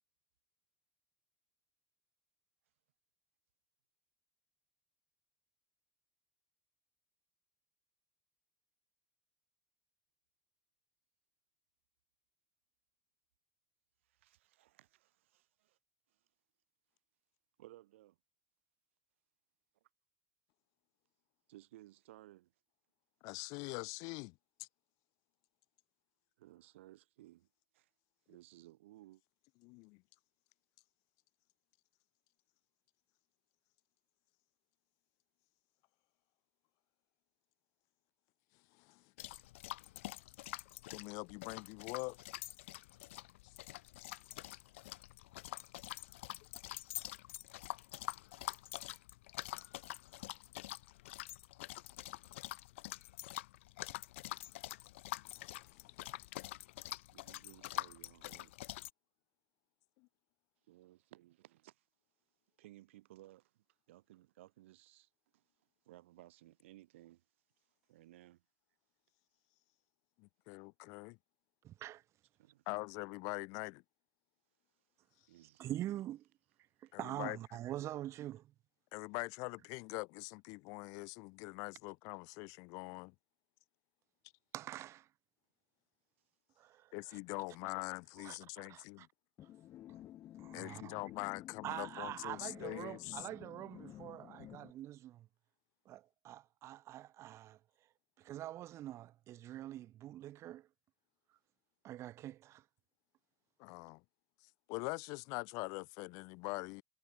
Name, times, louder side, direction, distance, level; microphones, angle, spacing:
voice 1, 14.1-15.8 16.1-16.2 17.6-18.2 21.5-22.5 26.4-27.5 27.7-27.9 28.3-29.2 57.1-58.5 60.7-61.9 62.6-65.5 65.8-67.2 67.6-68.4 72.4-72.7 75.3-75.7 86.6-86.7, right 16 dB, 85° right, 2.1 m, -60 dB
voice 2, 23.2-24.3 24.6-24.7 29.6-30.0 38.8-39.4 40.9-42.2 55.4-56.0 70.2-71.2 72.7-73.8 76.9-77.4 78.9-83.1 86.9-89.1 90.5-93.2 103.6-104.0 104.7-106.8, left 30 dB, 65° left, 0.3 m, -43 dB
sound 1, 39.2-58.9, left 18 dB, 80° left, 1.8 m, -46 dB
voice 3, 71.6-72.0 75.6-76.2 76.8-78.5 84.5-85.1 86.6-87.2 88.2-88.4 88.7-89.1 90.4-91.0 91.6-95.3 95.9-97.6 98.2-100.7 101.8-102.6, right 13 dB, 45° right, 0.7 m, -45 dB
Real-Reggea Dist Chops, 89.4-94.7, left 12 dB, 45° left, 1.0 m, -53 dB
supercardioid pair, 105°, 7 cm